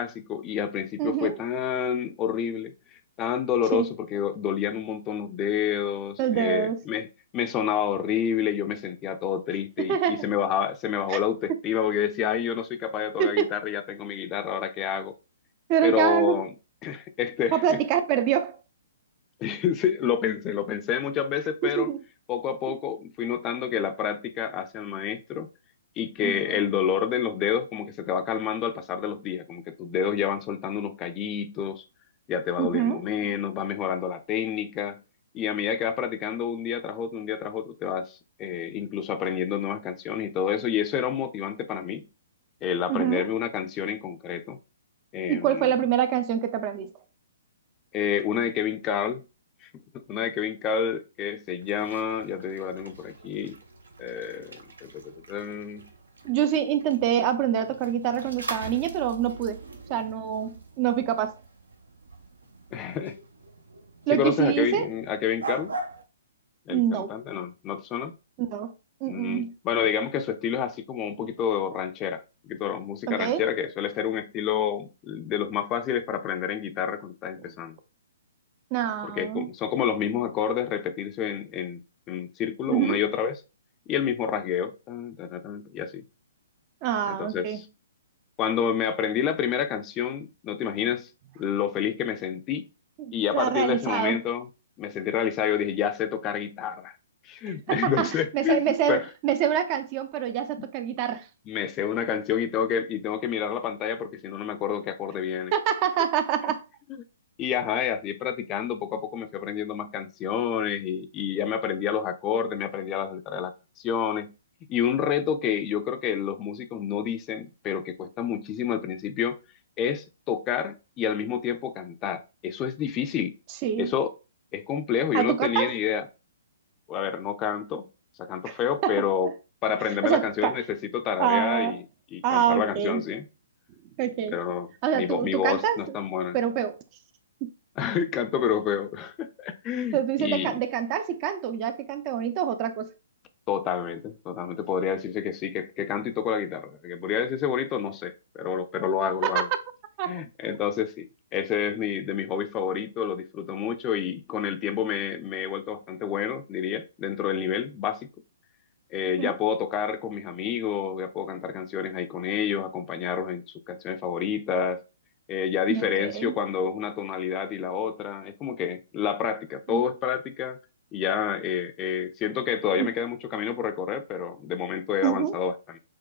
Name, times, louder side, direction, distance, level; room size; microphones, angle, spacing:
voice 1, 0.0-2.7 3.2-7.1 7.3-15.2 15.8-16.6 16.8-18.0 19.4-21.9 22.3-25.5 26.0-31.8 32.3-35.0 35.3-42.1 42.6-44.6 45.1-45.9 47.9-49.2 49.7-53.6 54.0-55.9 62.7-63.2 64.1-65.7 66.7-68.1 69.1-77.8 79.0-81.8 82.1-83.4 83.9-86.0 87.1-87.7 88.4-91.1 91.4-92.6 93.1-94.5 94.8-96.9 97.2-99.1 100.6-100.7 101.5-105.5 106.9-107.0 107.4-114.3 114.7-119.4 119.8-123.4 123.8-124.1 124.5-126.1 126.9-127.9 128.2-129.3 129.6-131.9 132.1-133.3 134.3-136.4 137.8-140.6 143.5-149.5 150.1-158.1 158.9-164.8 165.3-170.6 170.9-175.8, left 8 dB, 25° left, 0.5 m, -29 dB
voice 2, 1.0-1.4 3.7-3.9 6.2-6.8 9.8-10.3 11.1-11.2 11.5-11.6 13.2-13.5 15.7-16.4 17.5-18.6 21.6-22.0 26.2-26.6 32.6-33.0 42.9-43.3 45.3-46.9 56.2-59.6 59.9-61.4 64.1-64.8 66.7-67.1 68.5-68.7 69.0-69.5 73.1-73.4 78.7-79.5 82.7-83.0 86.8-87.6 93.0-94.2 97.5-101.3 105.5-106.6 123.6-123.9 125.1-125.7 128.4-128.6 128.8-129.1 130.0-130.6 131.2-131.8 132.2-133.0 134.0-134.4 134.8-136.0 136.3-136.8 137.4-137.5 139.9-142.9 149.2-149.5 150.0-150.2 159.2-159.3 165.7-166.3 169.7-169.8 172.8-172.9 175.0-175.3, right 10 dB, 35° right, 0.4 m, -26 dB
sound 1, 51.6-66.0, right 3 dB, 80° right, 0.7 m, -42 dB
6.2 x 2.2 x 2.2 m
figure-of-eight pair, 130°, 0 cm